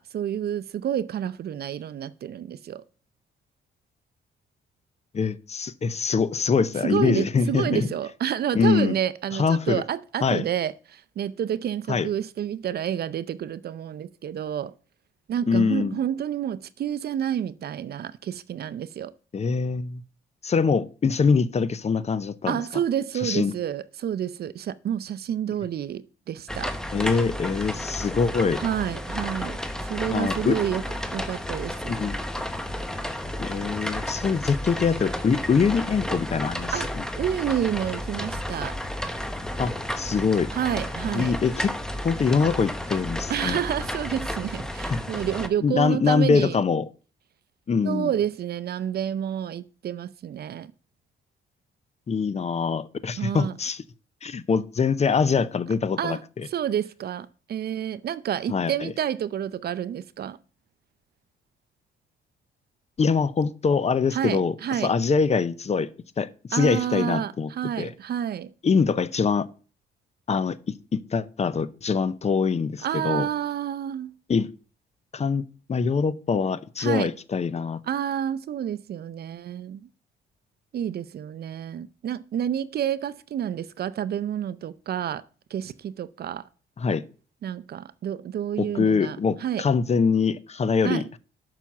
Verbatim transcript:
そういうすごいカラフルな色になってるんですよ。え、す、え、すご、すごいですね。イメーすごいで、すごいでしジ。ょ。あの、うん。多分ね、あの、カちょっとあ、ラフル。はい。後でネットで検はい。索してみたら絵が出てくると思うんですけど、なんうかほん、ん。本当にもう地球じゃないみたいな景色なんですよ。えー、それもう、実際見に行った時そんな感じだったんであ、すか？そうです、そうで写真。す、そうです。写もう写真通りでした。えー、えー、すごい。はい、はい。それがすあ、う、ごいよ、よかったです。うん。えー、そういう絶景系だと、う、ウユニ塩湖みたいなのありますよあ、ね。ウユニも行きました。あ、すごい。はい、はい。いい、え、結構、本当いろんなとこ行ってるんですね。そうですね。もう旅、旅行南、のた南米とかめに、も、うん、そうですね。南米も行ってますね。いいなぁ、羨まあしい。もう全然アジアから出たことなくあ、て。そうですか。えー、なんか行ってみはい。たいところとかあるんですか？いや、まあ本当、あれですけはい、ど、そう、アはい。ジア以外一度は行きたい、次は行きたいなとああ、思ってはい、て、はい。インドが一番、あの、い行ったからと一番遠いんですけど、あい、かん、まあヨーロッパは一あ、度はい。は行きたいな。ああ、そうですよね。いいですよね。な、何系が好きなんですか？食べ物とか、景色とか、はい。なんか、ど、どういうの僕、が。もうはい、完全に花よりはい。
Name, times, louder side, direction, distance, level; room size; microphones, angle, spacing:
voice 1, 0.0-2.8 6.8-14.7 15.3-19.1 22.5-26.7 28.6-30.8 31.1-31.9 36.7-36.9 37.2-38.8 40.5-41.4 43.3-46.6 47.8-50.7 53.2-53.5 56.0-56.2 56.5-60.4 64.1-64.9 66.5-68.5 72.8-74.1 76.8-77.1 77.8-79.8 80.7-85.2 85.5-86.5 87.4-89.6 90.8-91.0, right 10 dB, 55° right, 0.5 m, -29 dB
voice 2, 5.1-7.9 8.5-9.0 9.4-9.8 10.2-10.4 11.9-12.1 15.5-16.0 19.3-20.0 20.4-22.6 23.2-23.5 26.9-28.6 30.1-30.6 31.9-32.2 33.4-37.0 39.6-40.5 41.1-41.7 42.0-43.6 44.9-45.0 45.6-46.9 47.7-48.1 52.1-53.8 54.2-56.5 58.5-58.9 63.0-65.9 66.2-67.5 67.8-67.9 68.6-69.5 70.3-70.6 70.9-73.3 74.3-74.5 75.1-77.8 86.8-87.0 88.6-91.2, left 5 dB, 35° left, 0.6 m, -24 dB
sound 1, 26.5-45.5, left 1 dB, 5° left, 1.0 m, -32 dB
6.9 x 5.9 x 6.0 m
cardioid pair, 90°, 20 cm